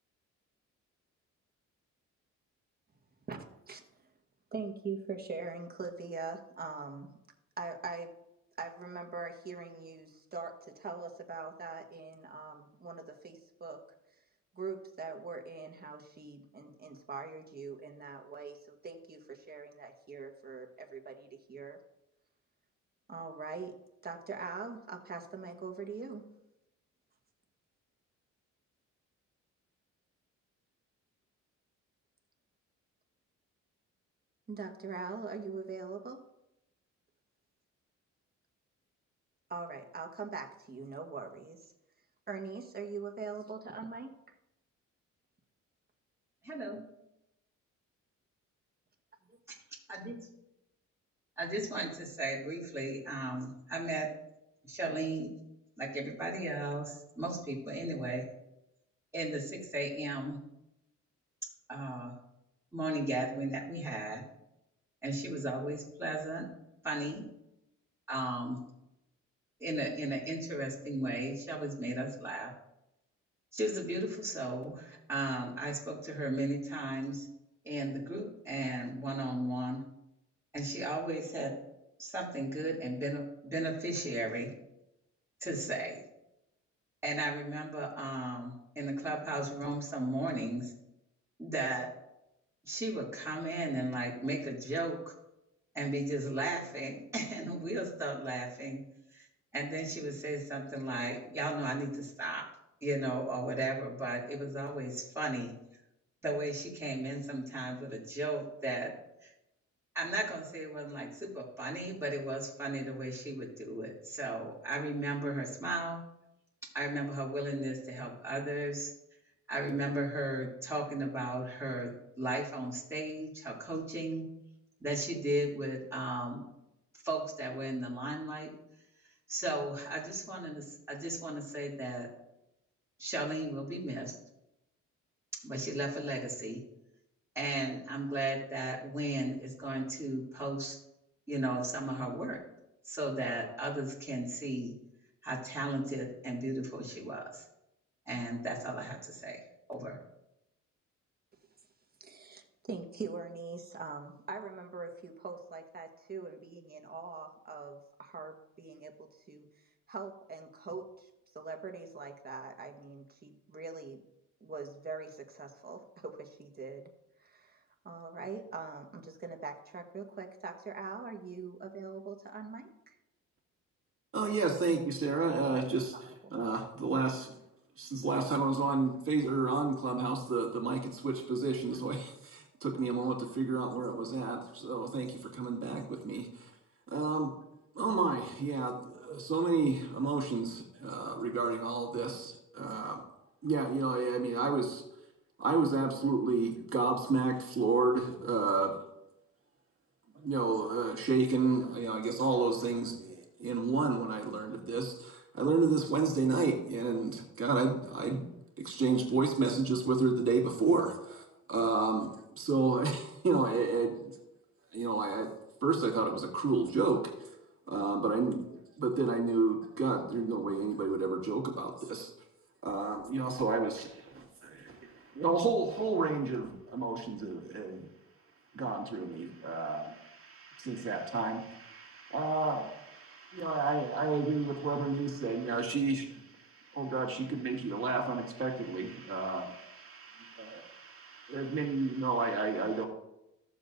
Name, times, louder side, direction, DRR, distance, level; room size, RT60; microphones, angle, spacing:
voice 1, 4.5-7.2 7.6-8.1 8.6-13.8 14.5-21.8 23.1-23.7 24.0-26.2 34.5-36.2 39.5-41.7 42.3-44.4 49.3-49.4 152.0-159.5 159.9-164.0 164.4-166.9 167.2-172.9 174.4-174.5 175.5-175.7 175.9-176.5, right 4 dB, 30° right, 4 dB, 1.4 m, -43 dB
voice 2, 46.4-46.8 49.9-50.2 51.4-54.1 54.6-55.3 55.8-58.3 59.1-60.4 61.7-62.1 62.7-64.2 65.0-66.5 66.8-67.3 68.1-68.6 69.6-72.5 73.5-77.3 77.6-79.8 80.5-81.6 82.0-84.5 85.4-86.0 87.0-90.7 91.4-91.9 92.6-95.1 95.7-98.8 99.1-99.3 99.5-102.5 102.8-105.6 106.2-108.9 109.2-109.3 109.9-116.0 116.6-118.9 119.5-121.9 122.2-124.2 124.8-126.4 127.0-128.5 129.3-132.1 133.0-134.2 135.4-136.6 137.3-140.8 141.3-142.4 142.8-144.7 145.2-147.4 148.1-149.4 149.7-150.0, right 1 dB, 10° right, -6 dB, 2.8 m, -36 dB
voice 3, 174.1-175.9 176.3-177.4 177.8-186.5 186.9-187.3 187.7-193.0 193.4-194.8 195.4-198.8 200.2-208.3 208.6-214.1 214.7-215.3 215.6-217.3 217.7-222.1 222.6-227.9 228.5-242.8, right 4 dB, 45° right, 0 dB, 2.1 m, -31 dB
15.0 x 7.1 x 2.6 m, 0.86 s
cardioid pair, 90°, 30 cm